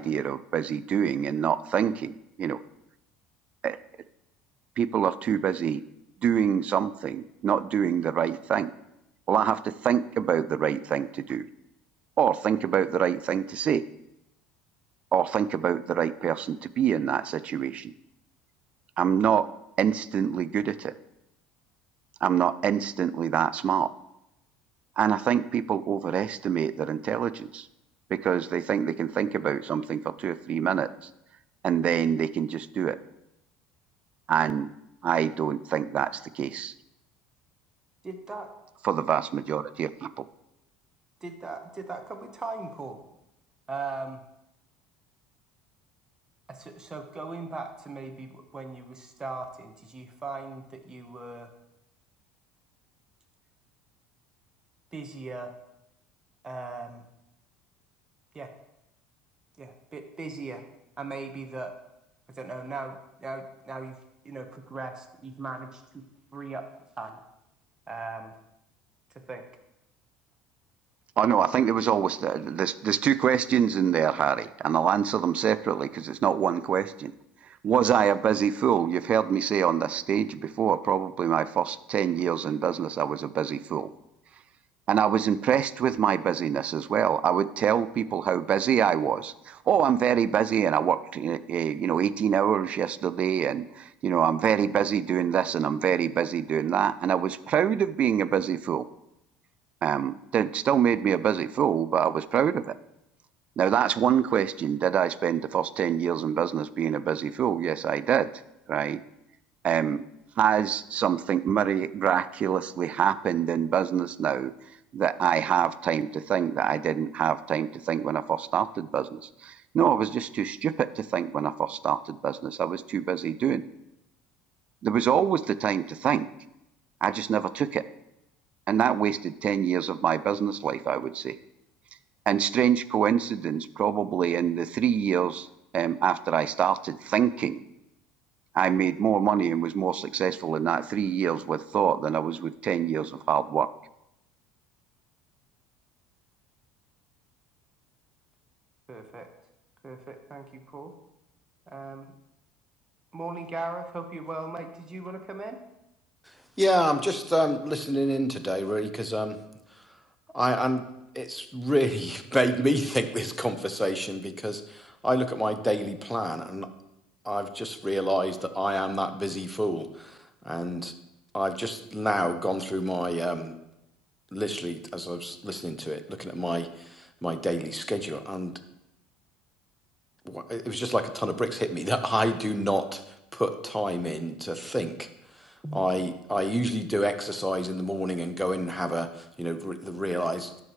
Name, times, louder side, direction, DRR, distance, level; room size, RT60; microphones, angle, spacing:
voice 1, 0.0-2.6 3.6-3.8 4.8-5.8 6.2-8.7 9.3-11.5 12.2-13.8 15.1-17.9 19.0-19.5 19.8-20.9 22.2-23.9 25.0-27.7 28.1-31.1 31.6-33.0 34.3-34.7 35.0-36.7 38.8-40.2 71.2-77.1 77.6-83.9 84.9-98.9 99.8-102.8 103.6-108.3 108.7-109.0 109.6-110.0 110.4-114.5 114.9-123.6 124.8-126.3 127.0-127.8 128.7-131.4 132.3-135.5 135.7-137.6 138.5-143.7, right 8 dB, 40° right, 17 dB, 0.3 m, -25 dB
voice 2, 38.0-38.5 41.2-43.0 43.7-44.2 46.5-51.5 54.9-55.5 56.4-57.0 58.3-58.5 59.6-60.6 61.0-61.7 62.3-64.0 64.2-66.0 66.3-66.7 67.0-67.2 67.9-68.3 69.3-69.4 148.9-149.3 149.8-150.9 151.7-152.1 153.1-155.6, right 3 dB, 20° right, 5 dB, 1.1 m, -38 dB
voice 3, 156.3-159.4 159.8-159.9 160.3-160.8 161.1-166.7 167.2-170.2 170.4-170.9 171.3-173.5 174.3-178.5 180.2-190.6, equal, ahead, 9 dB, 0.8 m, -28 dB
12.0 x 4.7 x 3.2 m, 0.85 s
supercardioid pair, 90°, 3 cm